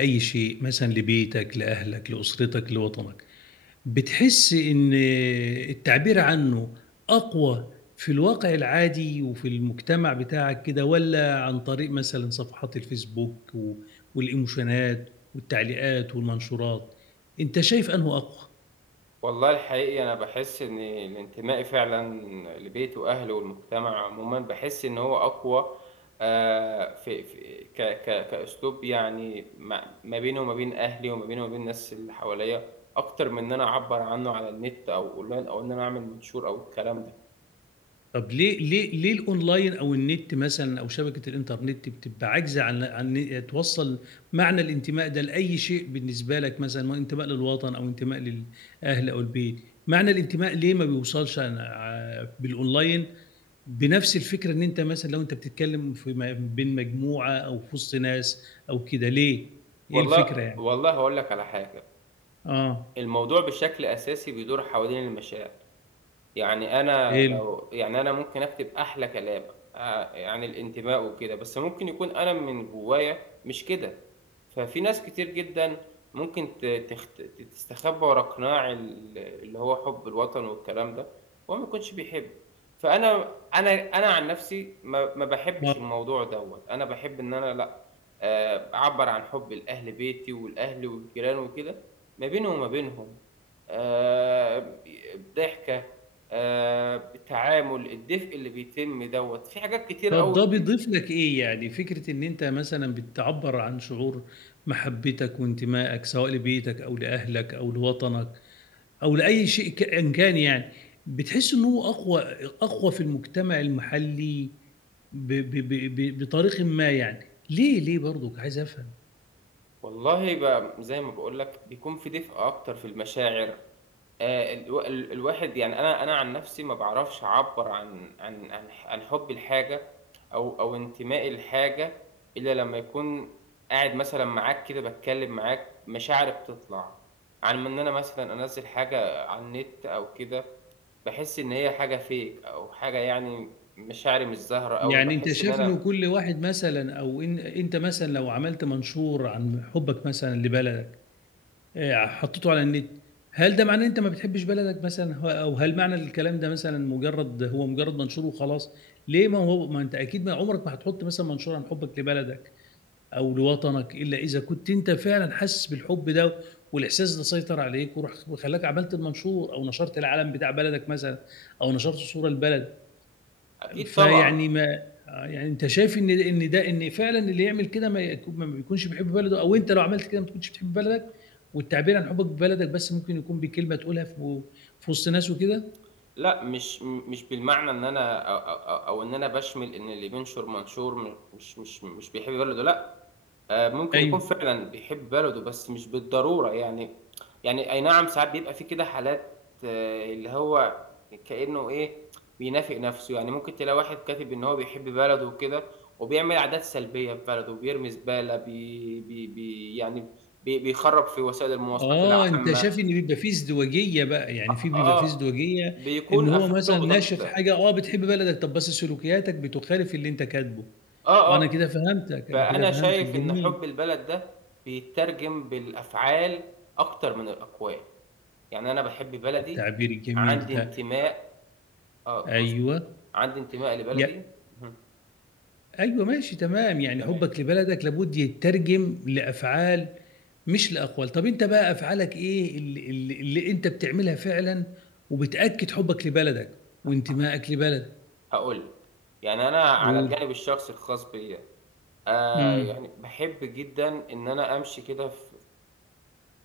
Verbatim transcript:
أي شيء مثلًا لبيتك، لأهلك، لأسرتك، لوطنك، بتحس إن التعبير عنه أقوى في الواقع العادي وفي المجتمع بتاعك كده والّا عن طريق مثلًا صفحات الفيسبوك و والإيموشنات والتعليقات والمنشورات، أنت شايف أنهُ أقوى؟ والله الحقيقي أنا باحس إن الانتمائي فعلًا لبيتي وأهلي والمجتمع عمومًا، باحس إن هو أقوى آآ في في ك ك كأسلوب يعني ما ما بيني وما بين أهلي وما بيني وما بين الناس اللي حواليّا، أكتر من إن أنا أعبّر عنه على النت أو أونلاين أو إن أنا أعمل منشور أو الكلام ده. طب ليه ليه ليه الأونلاين أو النت مثلًا أو شبكة الإنترنت بتبقى عاجزة عن عن توصّل معنى الانتماء ده لأي شيء بالنسبة لك مثلًا، سواء انتماء للوطن أو انتماء للأهل أو البيت، معنى الانتماء ليه ما بيوصلش عن ع بالأونلاين بنفس الفكرة إن أنت مثلًا لو أنت بتتكلم في م بين مجموعة أو في وسط ناس أو كده ليه؟ إيه الفكرة والله يعني؟ والله هاقول لك على حاجة، آه، الموضوع بشكل أساسي بيدور حوالين المشاعر. يعني أنا حلو، لو يعني أنا ممكن أكتب أحلى كلام آآ عن الانتماء وكده، بس ممكن يكون أنا من جوايا مش كده، ففي ناس كتير جدًا ممكن ت تخت تستخبى ورا قناع ال اللي هو حُب الوطن والكلام ده، وهو ما يكونش بيحب. فأنا أنا أنا عن نفسي ما ما باحبش آه، الموضوع دوّة، أنا باحب إن أنا لأ، آآ أعبّر عن حُبّي لأهل بيتي ولأهلي والجيران وكده، ما بيني وما بينهم. آآ ضحكة، آآ التعامل، الدفء اللي بيتم دوّة، في حاجات كتيرة طب ده أوي. بيضيف لك إيه يعني فكرة إن أنت مثلًا بتعبّر عن شعور محبتك وانتمائك سواء لبيتك أو لأهلك أو لوطنك أو لأي شيء ك إن كان يعني، بتحس إن هو أقوى أقوى في المجتمع المحلي ب ب ب ب بطريقٍ ما يعني، ليه ليه برضك عايز أفهم؟ والله ب زي ما باقول لك بيكون في دفء أكتر في المشاعر. آآ الو ال الواحد يعني أنا أنا عن نفسي ما باعرفش أعبّر عن عن عن ح عن حُبّي لحاجة أو أو انتمائي لحاجة إلا لمّا يكون قاعد مثلًا معاك كده باتكلّم معاك، مشاعري بتطلع، عن ما إن أنا مثلًا أنزّل حاجة على النت أو كده، باحس إن هي حاجة fake أو حاجة يعني مشاعري مش ظاهرة أوي، يعني أنت باحس إن شايف إنه أنا كل واحد مثلًا أو إن أنت مثلًا لو عملت منشور عن حُبّك مثلًا لبلدك آآ حطّيته على النت، هل ده معناه إن أنت ما بتحبّش بلدك مثلًا ه أو هل معنى الكلام ده مثلًا مجرّد هو مجرّد منشور وخلاص؟ ليه ما هو ما أنت أكيد ما عمرك ما هتحُط مثلًا منشور عن حُبّك لبلدك أو لوطنك إلا إذا كنت أنت فعلًا حاسس بالحُب ده والإحساس ده سيطر عليك وراح وخلّاك عملت المنشور أو نشرت العلم بتاع بلدك مثلًا أو نشرت صورة لبلدك. أكيد طبعًا. فيعني ما آه، يعني أنت شايف إن إن ده إن فعلًا اللي يعمل كده ما يك ما بيكونش بيحب بلده أو أنت لو عملت كده ما تكونش بتحب بلدك، والتعبير عن حُبّك ببلدك بس ممكن يكون بكلمة تقولها في و في وسط ناس وكده؟ لأ، مش م مش بالمعنى إن أنا أ أ أ أو إن أنا باشمل إن اللي بينشر منشور م مش مش مش بيحب بلده لأ، آآ ممكن يكون أيوه، فعلًا بيحب بلده بس مش بالضرورة يعني. يعني أي نعم ساعات بيبقى في كده حالات آه، اللي هو كإنه إيه، بينافق نَفْسه، يعني ممكن تلاقي واحد كاتب إن هو بيحب بلده وكده وبيعمل عادات سلبية في بلده، بيرمي زبالة بي بي بي يعني بي بيخرّب في وسائل المواصلات آه، أنت العامة. شايف إن بيبقى في ازدواجية بقى، يعني في بيبقى في آه، ازدواجية إن بيكون هو مثلًا أفعاله ناشر في ضد. حاجة آه، بتحب بلدك، طب بس سلوكياتك بتخالف اللي أنت كاتبه، آه، آه، أنا آه. كده فهمتك، أنا كده فأنا فهمتك، شايف إن جميل. حُب البلد ده بيتّرجم بالأفعال أكتر من الأقوال، يعني أنا باحب بلدي، التعبير الجميل عندي ده، انتماء. آه، بُص، أيوه. عندي انتماء ي لبلدي. اهم، أيوه ماشي تمام، يعني تمام. حُبّك لبلدك لابد يتّرجم لأفعال مش لأقوال، طَب أنت بقى أفعالك إيه اللي اللي اللي أنت بتعملها فعلًا وبتأكد حُبّك لبلدك وانتمائك لبلدك؟ هاقول لك، يعني أنا على قُل. الجانب الشخصي الخاص بيّا، آآ، إمم، يعني باحب جدًا إن أنا أمشي كده في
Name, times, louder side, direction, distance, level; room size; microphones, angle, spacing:
voice 1, 0.0-3.1 3.8-6.7 7.1-7.6 8.0-13.8 14.1-15.0 15.3-16.8 17.4-18.5 38.1-49.6 49.9-53.1 53.7-59.4 59.9-60.5 62.4-62.8 67.1-67.4 85.6-85.7 100.1-108.3 109.0-114.5 115.1-117.2 117.5-118.9 144.8-150.9 151.7-152.9 153.3-158.7 159.1-162.4 163.1-166.4 166.7-172.7 173.7-174.8 175.1-181.0 181.5-184.4 184.8-185.6 193.9-194.2 211.7-220.6 221.3-223.5 229.6-230.7 231.0-231.1 232.3-232.9 233.9-234.1 235.7-239.9 240.5-244.7 245.1-246.5 246.8-247.9 249.8-250.1 252.3-252.7, left 5 dB, 50° left, 0.4 m, -25 dB
voice 2, 19.2-25.7 26.2-32.7 33.0-37.1 59.9-60.3 60.6-61.8 63.0-65.5 66.4-69.5 69.7-73.9 74.6-75.8 76.1-77.3 77.7-81.1 81.5-82.3 82.8-87.7 88.2-91.8 92.2-93.1 93.7-95.9 96.3-100.4 119.8-123.6 124.2-129.8 130.3-131.9 132.4-133.3 133.7-136.9 137.4-140.5 141.1-143.5 143.8-145.0 145.4-145.7 173.6-174.4 186.2-192.8 193.5-196.9 197.4-199.2 199.6-200.8 201.3-201.9 202.4-205.7 206.0-210.1 210.4-212.7 214.7-215.1 215.8-217.3 221.0-221.5 222.3-224.2 224.7-226.4 226.8-227.8 228.5-229.6 230.1-231.2 232.1-232.5 233.1-234.2 234.6-234.7 237.0-237.2 248.3-248.7 249.2-251.4 252.1-255.2, right 4 dB, 35° right, 0.5 m, -27 dB
22.5 x 8.7 x 2.9 m
head